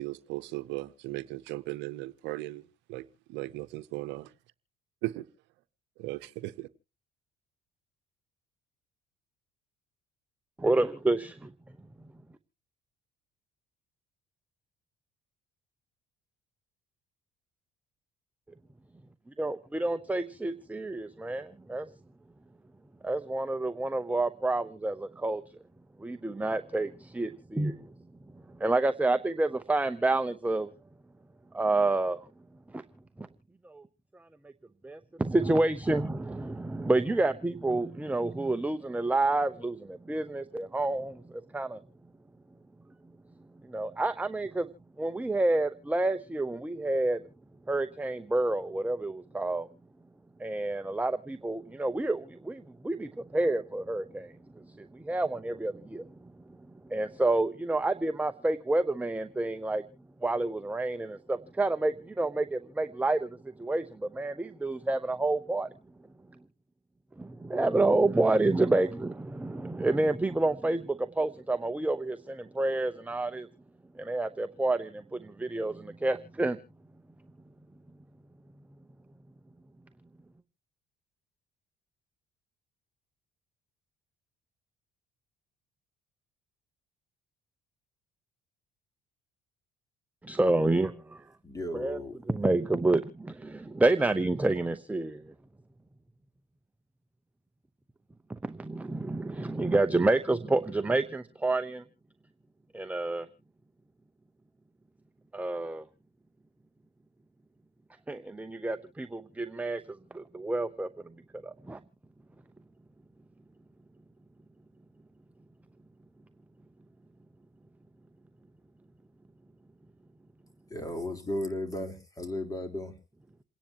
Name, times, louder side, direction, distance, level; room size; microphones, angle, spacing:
voice 1, 0.0-4.3 5.0-5.3 6.0-6.7, right 18 dB, 85° right, 0.8 m, -37 dB
voice 2, 10.6-11.5 19.4-21.9 23.0-25.4 26.0-27.9 28.6-30.7 31.5-32.3 32.7-32.8 33.2-33.3 33.6-33.8 34.1-34.3 34.8-41.8 43.7-44.7 45.0-47.2 47.7-49.7 50.4-54.4 54.7-56.1 56.9-59.8 60.2-65.7 67.2-73.5 74.0-76.6 90.2-91.2 91.7-92.0 92.3-95.3 98.3-101.8 102.7-103.3 105.3-105.8 108.1-110.9 111.4-111.8, right 2 dB, 10° right, 0.8 m, -29 dB
voice 3, 91.4-92.2 120.7-122.9, left 1 dB, 20° left, 3.7 m, -35 dB
28.0 x 10.0 x 2.9 m
supercardioid pair, 85°, 18 cm